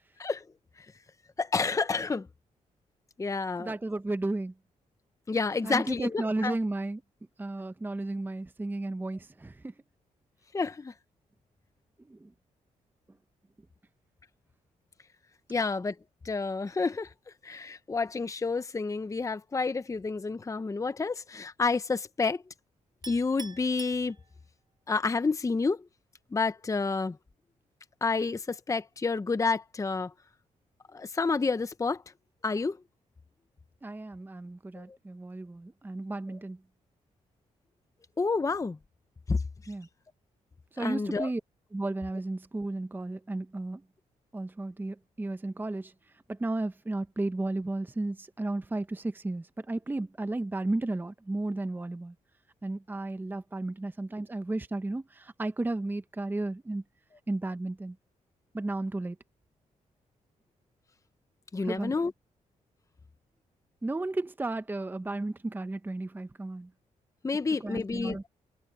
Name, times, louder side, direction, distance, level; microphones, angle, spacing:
voice 1, 1.4-2.3 3.2-3.7 5.3-6.5 10.5-10.9 15.5-15.9 16.2-17.1 17.4-22.4 23.1-24.2 24.9-25.8 26.3-27.2 28.0-30.1 30.9-32.0 32.4-32.8 34.7-34.8 38.2-38.8 39.3-39.4 40.8-41.3 61.5-62.1 67.2-68.3, left 4 dB, 25° left, 0.8 m, -29 dB
voice 2, 3.6-4.5 5.6-7.0 7.4-9.7 12.1-12.3 33.8-36.6 39.7-39.9 40.7-41.4 41.7-43.8 44.3-45.9 46.3-52.1 52.6-56.8 57.3-58.0 58.5-59.2 61.5-61.9 63.8-66.7 67.6-68.2, right 2 dB, 15° right, 0.8 m, -33 dB
Chink clink, 23.0-24.7, right 3 dB, 35° right, 6.4 m, -46 dB
cardioid pair, 85°, 13 cm